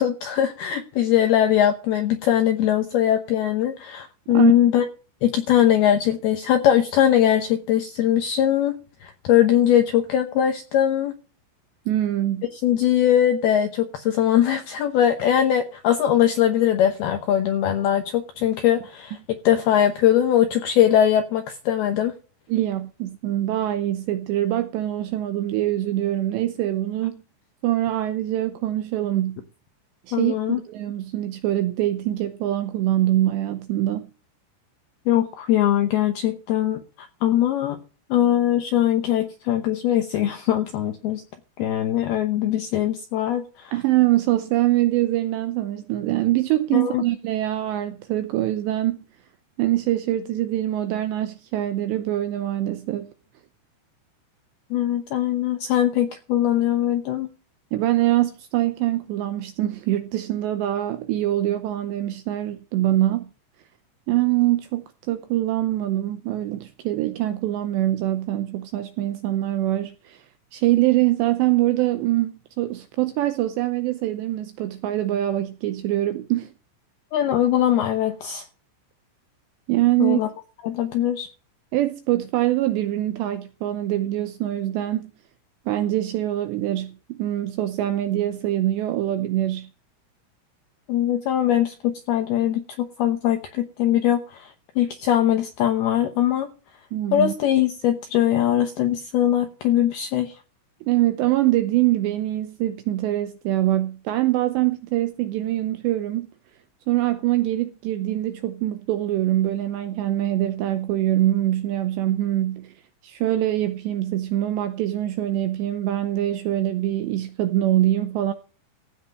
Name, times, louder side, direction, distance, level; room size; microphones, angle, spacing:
voice 1, 0.0-4.9 5.2-11.2 12.5-22.1 30.1-30.6 35.1-37.8 38.1-41.2 41.6-43.7 46.7-47.0 54.7-57.3 77.1-78.5 80.0-80.3 80.6-81.3 90.9-96.5 97.1-100.3, left 11 dB, 80° left, 2.2 m, -21 dB
voice 2, 11.9-12.5 22.5-27.2 27.6-29.4 30.1-34.1 43.7-49.0 49.6-53.1 57.7-63.3 64.1-70.3 70.5-76.5 79.7-80.2 81.7-85.1 85.7-89.7 96.9-97.3 100.8-106.3 106.9-112.7 113.0-118.3, right 14 dB, 80° right, 2.5 m, -24 dB
16.0 x 5.9 x 6.6 m
omnidirectional pair, 5.8 m